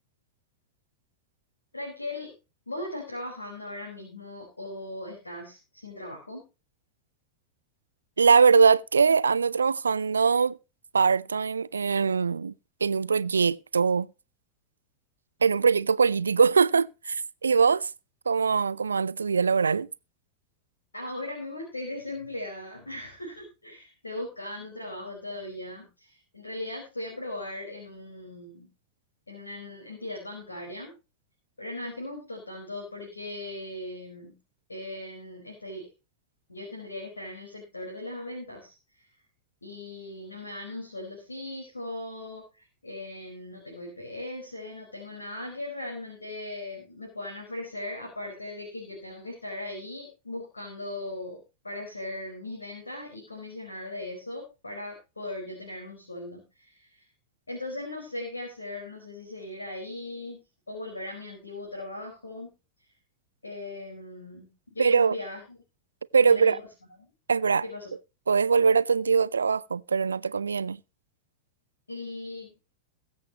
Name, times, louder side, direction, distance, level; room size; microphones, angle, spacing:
voice 1, 1.7-2.3 2.7-6.4 20.9-28.7 29.3-30.9 31.6-34.3 34.7-35.8 36.5-39.1 39.6-57.0 57.5-60.4 60.7-62.5 63.4-65.6 66.2-66.7 67.6-67.9 71.9-72.5, left 1 dB, 80° left, 4.9 m, -38 dB
voice 2, 8.2-10.6 10.9-12.5 12.8-14.1 15.4-17.9 18.3-19.9 64.8-65.2 66.1-66.6 67.3-67.6 68.3-70.8, right 5 dB, 75° right, 0.5 m, -22 dB
22.0 x 7.6 x 3.0 m
figure-of-eight pair, 90°, 0 cm